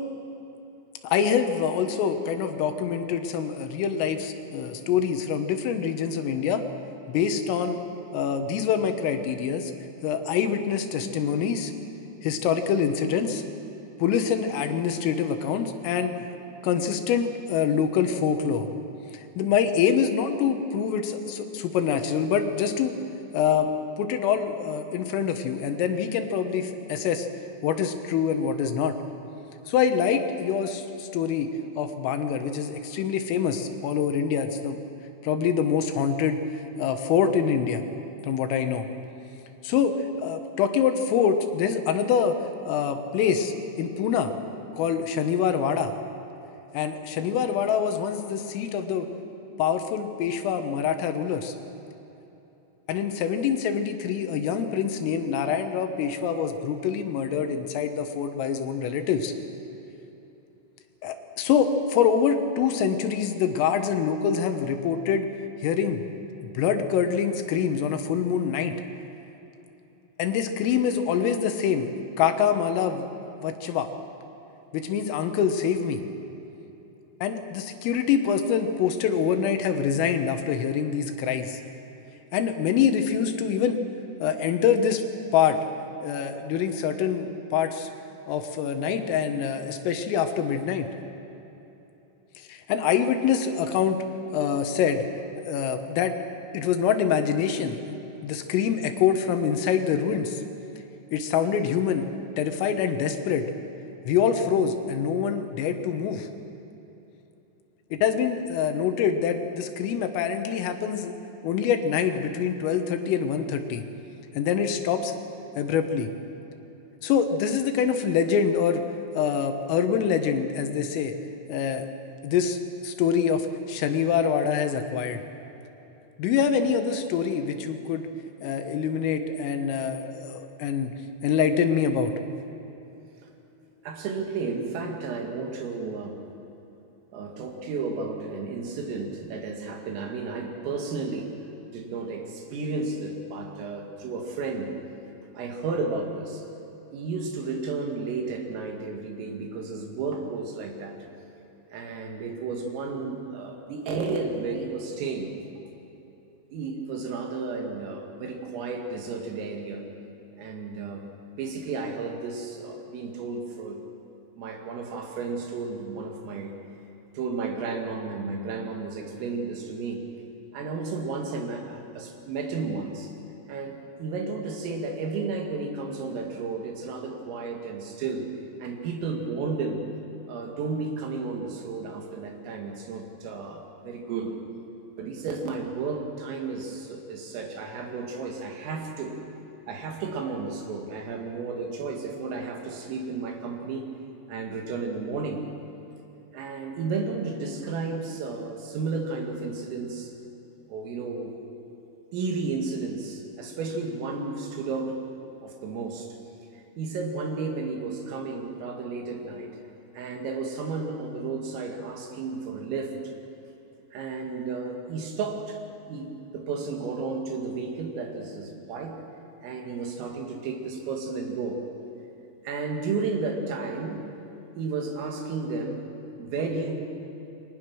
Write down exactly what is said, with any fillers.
I have also kind of documented some real life uh, stories from different regions of India based on, uh, these were my criterias, the eyewitness testimonies, historical incidents, police and administrative accounts, and consistent uh, local folklore. The, my aim is not to prove it's supernatural, but just to uh, put it all uh, in front of you, and then we can probably assess what is true and what is not. So I liked your story of Bangarh, which is extremely famous all over India. It's the, probably the most haunted uh, fort in India, from what I know. So uh, talking about forts, there's another uh, place in Pune called Shaniwar Wada. And Shaniwar Wada was once the seat of the powerful Peshwa Maratha rulers. And in seventeen seventy-three, a young prince named Narayan Rao Peshwa was brutally murdered inside the fort by his own relatives. So, for over two centuries, the guards and locals have reported hearing blood-curdling screams on a full moon night. And this scream is always the same, Kaka Mala Vachva, which means uncle, save me. And the security personnel posted overnight have resigned after hearing these cries. And many refuse to even uh, enter this part uh, during certain parts of uh, night, and uh, especially after midnight. An eyewitness account uh, said uh, that it was not imagination. The scream echoed from inside the ruins. It sounded human, terrified and desperate. We all froze and no one dared to move. It has been uh, noted that the scream apparently happens only at night between twelve thirty and one thirty, and then it stops abruptly. So this is the kind of legend, or uh, urban legend as they say, uh, this story of Shaniwar Wada has acquired. Do you have any other story which you could uh, illuminate and, uh, and enlighten me about? Absolutely. In fact, I want to uh, uh, talk to you about an incident that has happened. I mean, I personally did not experience it, but uh, through a friend, I heard about this. He used to return late at night every day because his work was like that. And it was one, uh, the area where he was staying, it was rather in a very quiet, deserted area. And uh, basically, I heard this uh, being told for my one of our friends told one of my told my grandmom, and my grandmom was explaining this to me. And also once I met, I met him once, and he went on to say that every night when he comes on that road, it's rather quiet and still, and people warned him, uh, don't be coming on this road after that time, it's not uh, very good. But he says, my work time is, is such, I have no choice, I have to, I have to come on this road, I have no other choice, if not I have to sleep in my company and return in the morning. And he went on to describe uh, similar kind of incidents, or you know, eerie incidents, especially the one who stood out of the most. He said one day when he was coming rather late at night, and there was someone on the roadside asking for a lift, and uh, he stopped. He, the person got on to the vehicle, that is his bike, and he was starting to take this person and go. And during that time, he was asking them, where do you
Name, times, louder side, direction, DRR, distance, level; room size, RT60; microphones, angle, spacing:
voice 1, 1.0-6.7 7.1-7.8 8.1-9.7 10.0-11.7 12.2-13.4 14.0-16.1 16.6-18.7 19.4-23.0 23.3-23.7 24.0-27.3 27.6-29.0 29.7-31.5 31.8-34.8 35.2-37.8 38.2-38.9 39.6-42.4 42.7-44.3 44.8-45.9 46.7-49.1 49.6-51.5 52.9-59.3 61.0-65.3 65.6-66.0 66.6-68.8 70.2-71.9 72.2-73.1 73.4-73.9 74.7-76.0 77.2-81.6 82.3-83.8 84.2-85.0 85.3-85.6 86.0-87.9 88.3-90.9 92.5-94.0 94.3-95.0 95.5-96.1 96.5-100.4 101.1-102.1 102.4-103.5 104.1-106.3 107.9-111.1 111.4-113.8 114.4-115.2 115.6-116.1 117.0-118.8 119.2-121.1 121.5-121.9 122.2-125.2 126.2-128.1 128.4-130.9 131.2-132.1, left 7 dB, 80° left, 7 dB, 3.9 m, -25 dB
voice 2, 133.8-136.2 137.1-141.4 141.7-144.8 145.3-146.4 146.9-151.0 151.7-155.4 156.5-159.9 160.4-161.1 161.4-163.8 164.4-166.5 167.1-170.1 170.5-173.1 173.5-178.3 178.6-179.8 180.3-184.4 185.0-189.2 189.7-193.9 194.3-195.5 196.3-200.1 200.7-201.3 202.1-205.0 205.4-206.1 206.6-209.6 209.9-213.0 213.9-215.6 215.9-219.0 219.4-221.7 222.4-224.1 224.6-225.8 226.2-226.8, right 4 dB, 80° right, 2 dB, 4.8 m, -32 dB
28.5 x 23.5 x 6.3 m, 3.0 s
omnidirectional pair, 5.9 m